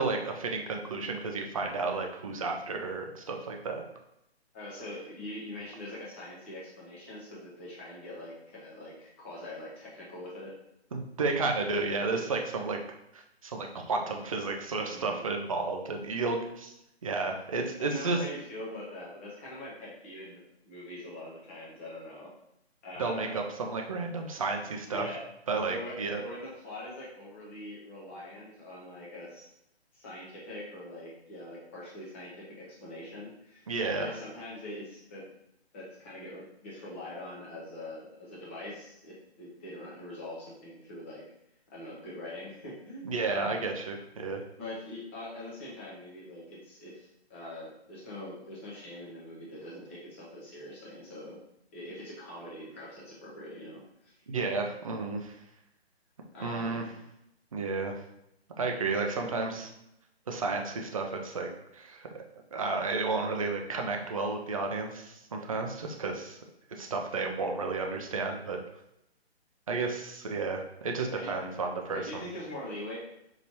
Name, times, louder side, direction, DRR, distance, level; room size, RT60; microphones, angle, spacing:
voice 1, 0.0-3.8 10.9-12.8 13.1-16.7 17.0-18.2 23.0-25.1 25.5-26.2 33.7-34.1 43.0-44.4 54.3-55.4 56.4-56.8 57.5-57.9 58.6-59.7 60.3-62.2 62.5-66.4 66.8-68.6 69.7-72.2, right 3 dB, 35° right, 2 dB, 0.5 m, -32 dB
voice 2, 4.5-10.6 14.9-15.3 17.8-22.3 22.8-23.4 24.9-25.3 25.7-29.5 29.9-35.3 35.7-41.3 41.7-43.7 44.6-51.4 51.7-54.2 56.3-56.8 71.1-71.4 71.9-73.0, left 1 dB, 10° left, -6 dB, 0.6 m, -43 dB
5.0 x 2.9 x 2.8 m, 0.83 s
figure-of-eight pair, 145°, 33 cm